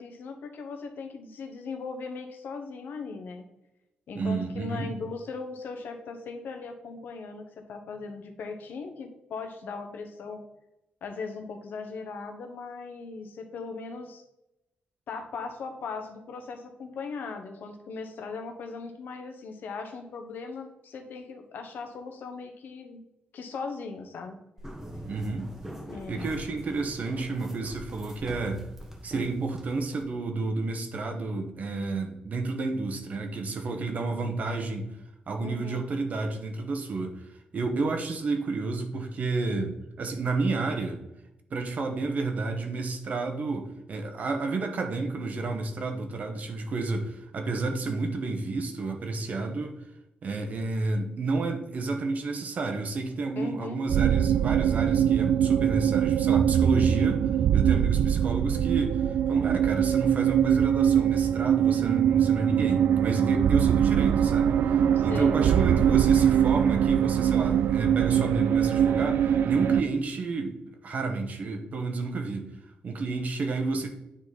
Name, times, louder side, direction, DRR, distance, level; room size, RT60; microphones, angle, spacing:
voice 1, 0.0-3.4 4.1-10.4 11.0-14.2 15.1-23.0 23.3-24.4 25.9-26.3 35.4-35.8 53.4-53.8 63.8-64.4 65.0-65.4, left 4 dB, 75° left, 5 dB, 1.1 m, -38 dB
voice 2, 4.1-4.9 25.0-25.5 25.9-28.6 29.0-34.9 35.3-37.2 37.5-41.0 41.5-49.8 50.2-72.5 72.8-73.9, right 3 dB, 50° right, 5 dB, 1.1 m, -31 dB
sound 1, 24.6-30.0, equal, 10° right, 1.2 m, -43 dB
sound 2, 53.9-69.8, right 9 dB, 80° right, 0.3 m, -22 dB
9.5 x 4.0 x 4.1 m, 0.91 s
cardioid pair, 120°, 3 cm